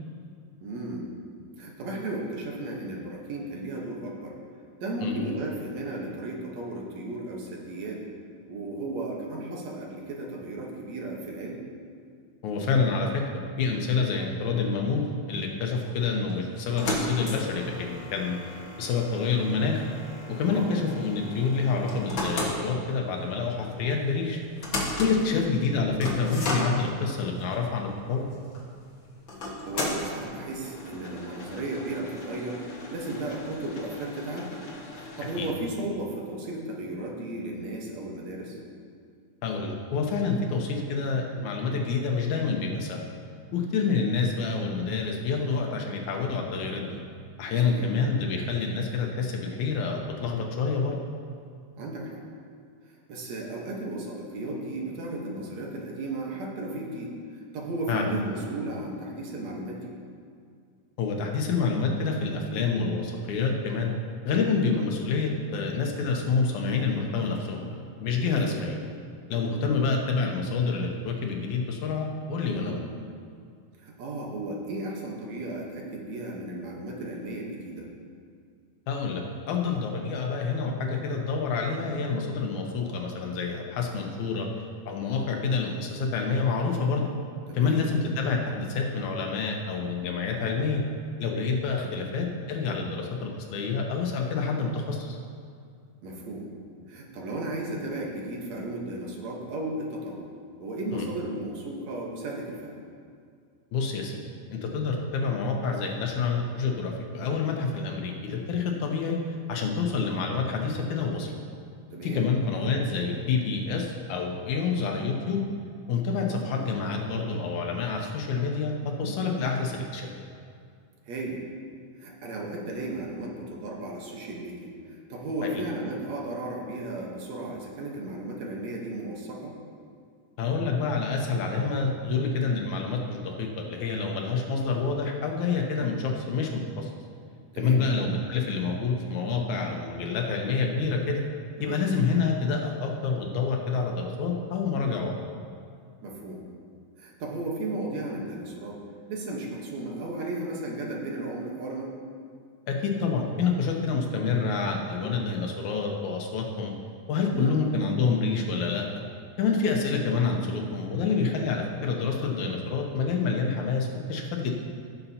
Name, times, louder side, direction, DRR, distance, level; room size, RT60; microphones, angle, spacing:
voice 1, 0.6-1.1 1.6-4.4 4.8-8.0 8.5-11.6 20.5-20.8 25.2-25.5 29.3-32.6 32.9-34.6 34.9-38.6 47.6-47.9 51.8-52.2 52.8-59.9 68.4-68.6 72.6-72.8 73.8-77.9 87.5-87.8 91.8-92.0 96.0-96.5 96.9-100.3 100.6-102.7 111.9-112.3 119.0-119.2 121.0-121.4 122.0-129.5 137.5-137.8 141.6-141.8 146.0-146.5 147.0-148.8 149.1-151.9 157.3-157.6, right 2 dB, 65° right, -2 dB, 2.3 m, -35 dB
voice 2, 12.4-13.2 13.6-18.4 18.8-19.8 20.3-24.4 25.0-28.3 35.4-35.5 39.4-43.0 43.5-47.0 47.4-51.0 57.9-58.1 61.0-63.9 64.2-68.8 69.3-72.8 78.9-87.1 87.5-90.8 91.2-95.2 100.9-101.1 103.7-104.2 104.5-109.2 109.5-111.3 112.0-115.4 115.9-120.1 125.4-125.5 130.4-136.9 137.5-141.2 141.6-145.2 152.7-156.7 157.1-158.9 159.4-164.5, left 4 dB, 75° left, 1 dB, 2.3 m, -27 dB
sound 1, 15.8-35.5, left 1 dB, 50° left, 1.9 m, -36 dB
16.0 x 6.9 x 2.8 m, 2.2 s
omnidirectional pair, 3.5 m